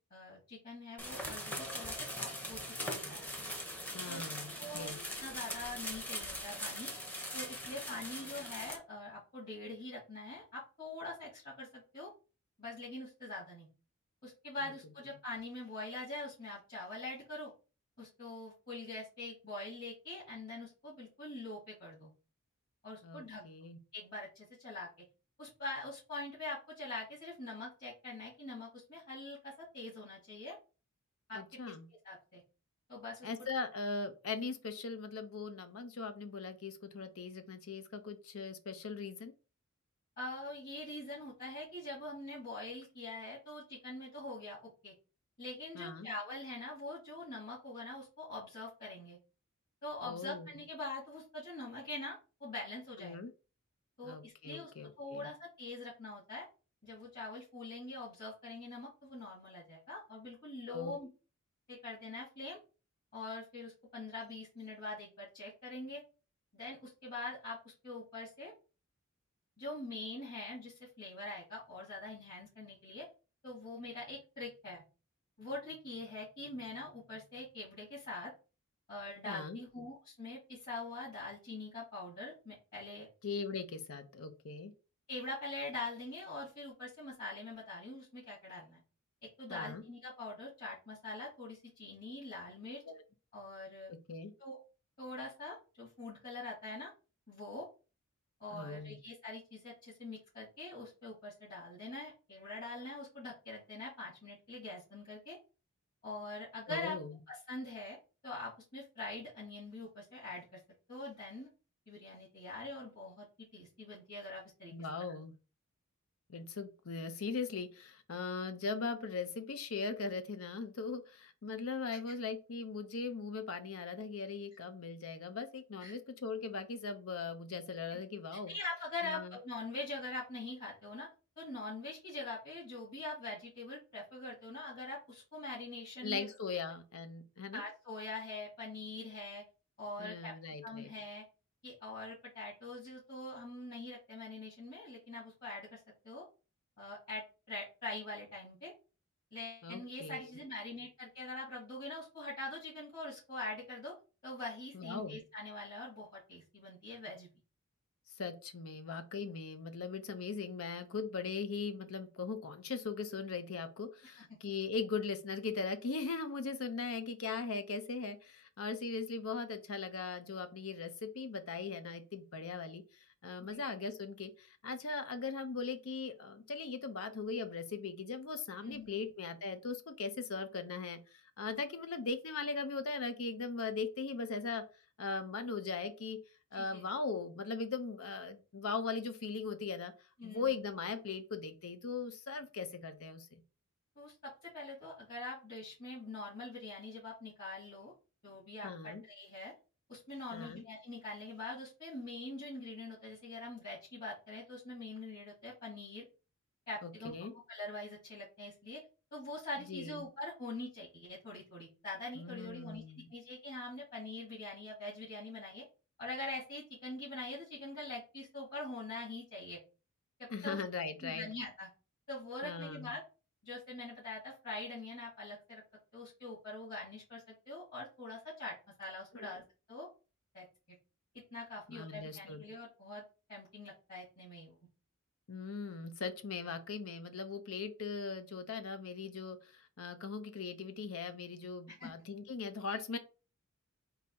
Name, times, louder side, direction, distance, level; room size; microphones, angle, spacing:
voice 1, 0.1-3.2 4.1-4.2 4.6-4.9 5.2-6.9 7.3-12.1 12.6-13.7 14.2-17.5 18.0-22.1 22.8-23.4 23.9-24.9 25.4-30.6 31.3-31.7 32.0-32.4 32.9-33.5 40.2-44.9 45.4-49.2 49.8-53.2 54.0-54.7 55.0-56.4 56.8-61.1 61.7-62.6 63.1-66.0 66.5-68.5 69.6-73.0 73.4-74.8 75.4-78.3 78.9-83.1 85.1-88.8 89.4-92.8 93.3-93.9 94.4-94.6 95.0-96.9 97.3-97.7 98.4-105.4 106.0-107.0 107.3-108.0 108.2-110.6 110.9-111.5 111.9-114.7 121.9-122.0 125.8-126.0 127.9-128.0 128.3-131.1 131.4-136.2 137.5-139.4 139.8-140.3 140.6-141.2 141.6-146.2 146.8-148.7 149.3-153.9 154.2-157.3 164.2-164.3 173.4-173.6 178.6-179.1 186.5-186.9 190.2-190.6 194.0-197.9 198.2-199.5 199.9-206.0 206.7-207.1 207.5-208.8 209.1-212.8 213.1-215.6 216.0-219.6 220.2-220.6 221.0-221.7 222.1-223.0 223.4-225.6 225.9-229.4 229.7-229.9 230.3-230.5 231.3-233.0 233.3-234.6 241.7-241.9 242.7-242.8, left 2 dB, 45° left, 1.9 m, -44 dB
sound 1, 1.0-8.8, equal, 10° left, 0.7 m, -41 dB
voice 2, 3.9-5.0 7.9-8.3 23.0-23.8 31.3-31.9 33.2-39.3 45.7-46.1 50.0-50.6 53.0-53.3 54.0-55.3 60.7-60.9 79.3-79.6 83.2-84.7 89.5-89.8 92.8-93.0 93.9-94.3 98.5-99.0 106.7-107.2 114.7-115.3 116.3-128.5 129.0-129.4 136.0-137.6 140.0-140.9 149.6-150.3 154.7-155.2 158.2-184.6 185.0-186.2 186.5-189.9 190.2-193.4 198.6-199.0 200.3-200.6 206.8-207.3 209.7-210.0 212.1-213.1 220.3-221.3 222.4-222.9 229.1-229.3 231.7-232.4 235.3-243.0, left 4 dB, 80° left, 0.6 m, -40 dB
3.9 x 2.8 x 4.1 m
head